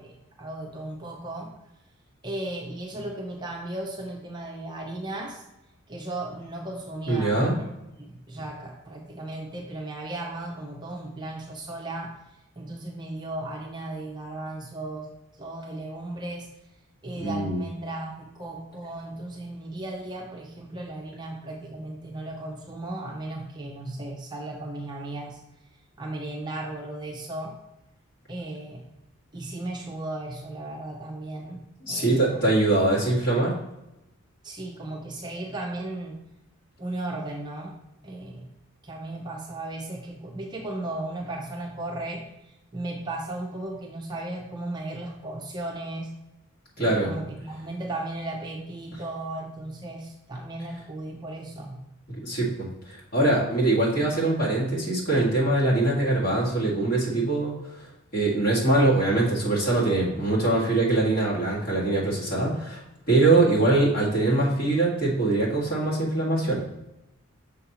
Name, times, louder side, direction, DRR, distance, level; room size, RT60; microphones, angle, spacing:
voice 1, 0.0-1.5 2.2-5.4 5.9-7.6 8.0-12.1 12.6-15.1 15.4-16.5 17.0-25.4 26.0-27.6 28.3-28.8 29.3-31.6 31.9-32.6 34.4-36.2 36.8-37.7 38.0-38.5 38.8-42.3 42.7-46.1 46.8-51.8, right 2 dB, 20° right, 0 dB, 0.7 m, -35 dB
voice 2, 7.1-7.6 17.2-17.6 31.8-33.6 46.8-47.1 52.2-57.6 58.1-62.8 63.1-66.6, right 2 dB, 45° left, -5 dB, 2.0 m, -23 dB
6.3 x 5.3 x 2.9 m, 0.92 s
head